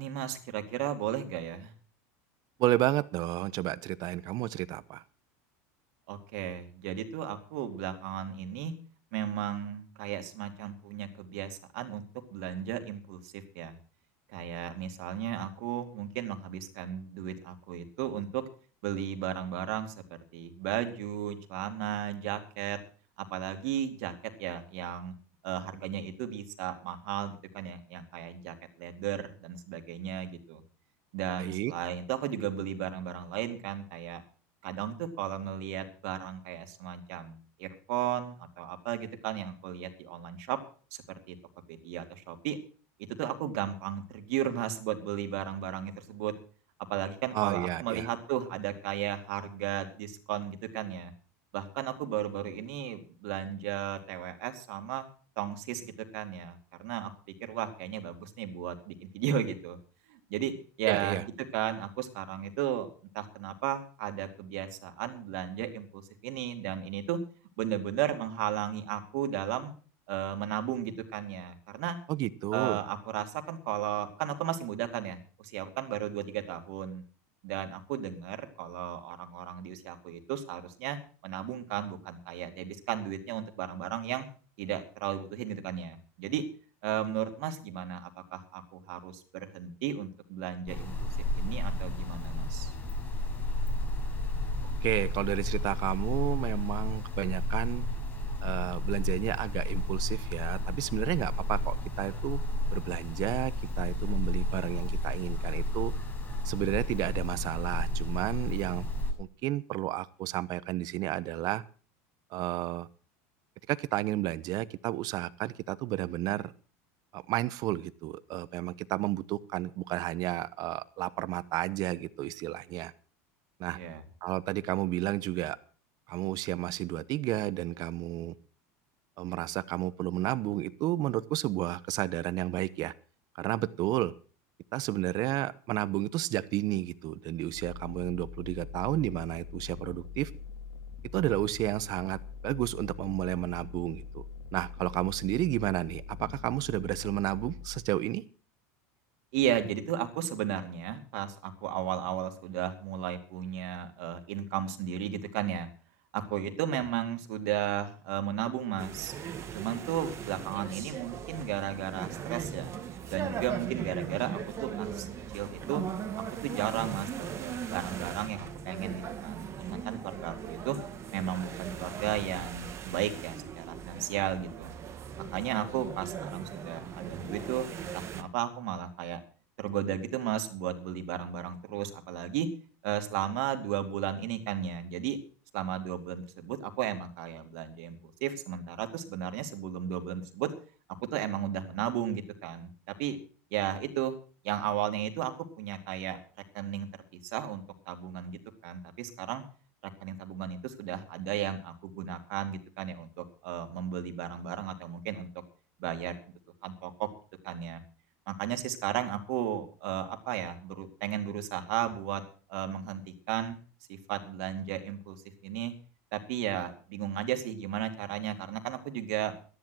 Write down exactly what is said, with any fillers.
Nih Mas, kira-kira boleh nggak ya? Boleh banget dong, coba ceritain kamu mau cerita apa? Oke, jadi tuh aku belakangan ini memang kayak semacam punya kebiasaan untuk belanja impulsif ya. Kayak misalnya aku mungkin menghabiskan duit aku itu untuk beli barang-barang seperti baju, celana, jaket, apalagi jaket ya yang eh, harganya itu bisa mahal gitu kan ya, yang kayak jaket leather dan sebagainya gitu. Dan Baik, selain itu aku juga beli barang-barang lain kan kayak kadang tuh kalau ngelihat barang kayak semacam earphone atau apa gitu kan yang aku lihat di online shop seperti Tokopedia atau Shopee, itu tuh aku gampang tergiur Mas buat beli barang-barangnya tersebut. Apalagi kan oh kalau aku iya iya, melihat tuh ada kayak harga diskon gitu kan ya. Bahkan aku baru-baru ini belanja T W S sama tongsis gitu kan ya, karena aku pikir, "Wah kayaknya bagus nih buat bikin video," gitu. Jadi, iya ya iya, gitu kan, aku sekarang itu entah kenapa ada kebiasaan belanja impulsif ini dan ini tuh bener-bener menghalangi aku dalam, eee, menabung gitu kan ya. Karena, oh gitu, eee, aku rasa kan kalau kan aku masih muda kan ya, usia aku kan baru dua puluh tiga tahun, dan aku dengar kalau orang-orang di usia aku itu seharusnya menabung kan, bukan kayak dihabiskan duitnya untuk barang-barang yang tidak terlalu dibutuhin gitu kan ya. Jadi, Eee, menurut Mas gimana? Apakah aku harus berhenti untuk belanja impulsif ini atau gimana, Mas? oke kalau dari cerita kamu memang kebanyakan, eee, belanjanya agak impulsif ya, tapi sebenarnya nggak apa-apa kok kita itu berbelanja, kita itu membeli barang yang kita inginkan itu sebenarnya tidak ada masalah. Cuman yang mungkin perlu aku sampaikan di sini adalah, eee, ketika kita ingin belanja, kita usahakan kita tuh benar-benar Eee, mindful gitu, eee, memang kita membutuhkan bukan hanya, eee, lapar mata aja gitu istilahnya. Nah, Iya. kalau tadi kamu bilang juga kamu usia masih dua puluh tiga dan kamu, eee, merasa kamu perlu menabung, itu menurutku sebuah kesadaran yang baik ya. Karena betul, kita sebenarnya menabung itu sejak dini gitu dan di usia kamu yang dua puluh tiga tahun di mana itu usia produktif, itu adalah usia yang sangat bagus untuk memulai menabung gitu. Nah, kalau kamu sendiri gimana nih? Apakah kamu sudah berhasil menabung sejauh ini? Iya, jadi tuh aku sebenarnya pas aku awal-awal sudah mulai punya, eee, income sendiri gitu kan ya, aku itu memang sudah, eee, menabung Mas. Cuman tuh belakangan ini mungkin gara-gara stres ya, dan juga mungkin gara-gara aku tuh pas kecil itu, aku tuh jarang Mas beli barang-barang yang aku pengen gitu kan. Karena kan keluarga aku itu memang bukan keluarga yang baik ya secara finansial gitu. Makanya aku pas sekarang sudah ada duit tuh, entah kenapa aku malah kayak tergoda gitu Mas buat beli barang-barang terus. Apalagi, eee, selama dua bulan ini kan ya. Jadi selama dua bulan tersebut aku emang kayak belanja impulsif, sementara tuh sebenarnya sebelum dua bulan tersebut, aku tuh emang udah menabung gitu kan. Tapi ya itu, yang awalnya itu aku punya kayak rekening terpisah untuk tabungan gitu kan. Tapi sekarang rekening tabungan itu sudah ada yang aku gunakan gitu kan ya untuk, eee, membeli barang-barang atau mungkin untuk bayar kebutuhan pokok gitu kan ya. Makanya sih sekarang aku, eee, apa ya, beru pengen berusaha buat, eee, menghentikan sifat belanja impulsif ini, tapi ya bingung aja sih gimana caranya karena kan aku juga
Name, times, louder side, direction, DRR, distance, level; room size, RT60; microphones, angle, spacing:
voice 1, 0.0-1.7 6.1-8.7 9.1-12.0 12.3-13.7 14.3-18.4 18.8-22.8 23.2-24.1 24.4-25.1 25.4-30.6 31.1-34.2 34.6-40.6 41.3-41.4 41.7-42.6 43.1-46.3 46.9-51.1 51.5-55.1 55.4-57.1 57.4-59.8 60.1-60.5 60.8-62.9 63.1-67.2 67.6-69.7 70.1-72.0 72.5-77.0 77.4-81.0 81.2-84.3 84.6-86.4 86.8-90.9 91.3-92.7 123.7-124.0 149.3-155.7 156.1-159.1 159.5-162.7 163.1-165.1 165.3-165.8 166.2-170.8 171.1-174.7 175.2-179.2 179.6-182.5 182.8-185.2 185.5-190.5 191.1-192.7 193.0-193.2 193.5-194.2 194.4-196.2 196.5-196.9 197.2-199.4 199.8-205.3 205.8-206.2 206.6-207.1 207.4-207.8 208.3-212.2 212.5-213.0 213.3-213.6 213.9-215.7 216.1-219.3, right 11 dB, 70° right, 7 dB, 2.4 m, -34 dB
voice 2, 2.6-5.0 31.4-31.7 47.3-48.1 60.9-61.2 72.1-72.8 94.8-97.8 98.4-102.4 102.7-105.9 106.4-108.9 109.2-111.6 112.3-112.9 113.7-116.5 117.1-122.9 123.6-123.8 124.2-125.6 126.1-128.3 129.2-132.9 133.3-134.1 134.7-140.3 141.1-144.2 144.5-148.2, right 16 dB, 50° right, 17 dB, 0.9 m, -32 dB
sound 1, 90.7-109.1, left 1 dB, 20° left, 6.7 m, -31 dB
sound 2, 137.5-147.8, left 5 dB, 65° left, 4.2 m, -43 dB
sound 3, 158.8-178.2, right 8 dB, 35° right, 1.4 m, -39 dB
13.0 x 11.0 x 6.2 m, 0.40 s
supercardioid pair, 125°, 8 cm